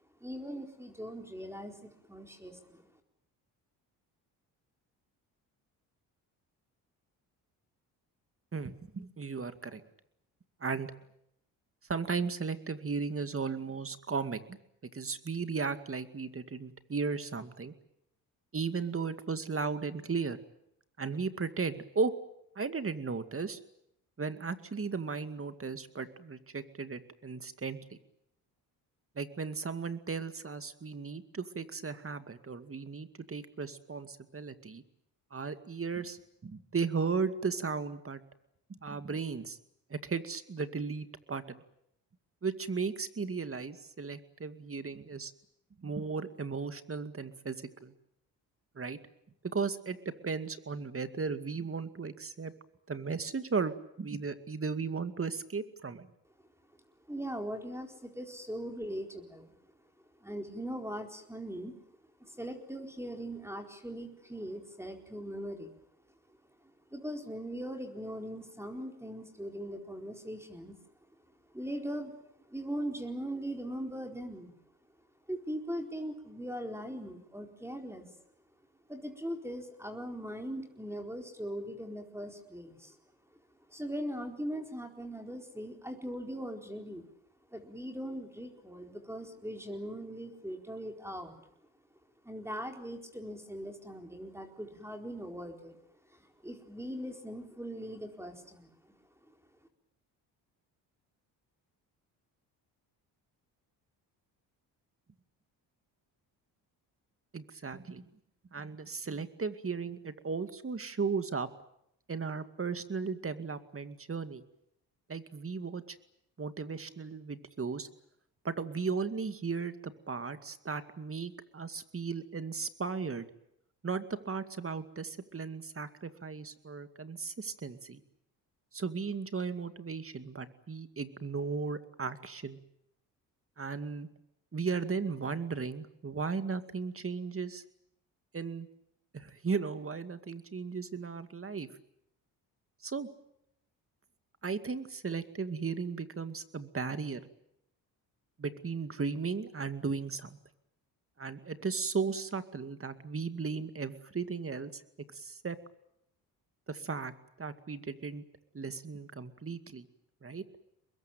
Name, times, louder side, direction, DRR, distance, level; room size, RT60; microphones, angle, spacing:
voice 1, 0.2-2.9 57.1-59.5 60.2-61.8 62.2-65.7 66.9-70.8 71.5-72.1 72.5-74.5 75.3-78.1 78.9-82.9 83.7-87.1 87.5-91.5 92.2-95.8 96.1-98.7, equal, 5° right, 3 dB, 4.3 m, -40 dB
voice 2, 8.5-9.8 10.6-10.9 11.9-14.6 14.9-17.7 18.5-20.4 21.0-22.1 22.6-23.6 24.2-28.0 29.2-34.8 35.3-38.2 38.7-39.6 39.9-41.6 42.4-45.3 45.8-47.9 48.8-49.0 49.5-50.0 50.2-52.5 52.9-56.1 107.3-108.1 108.5-111.5 112.1-114.4 115.1-116.0 116.4-117.9 118.4-123.3 123.8-128.0 128.7-132.6 133.6-134.1 134.5-137.6 138.3-138.7 139.1-141.7 142.8-143.1 144.4-147.2 148.4-150.4 151.2-154.8 155.1-155.6 156.7-157.1 157.4-158.2 158.5-159.9 160.2-160.4, right 5 dB, 30° right, 10 dB, 2.3 m, -36 dB
24.5 x 21.5 x 9.3 m, 0.76 s
supercardioid pair, 65°, 43 cm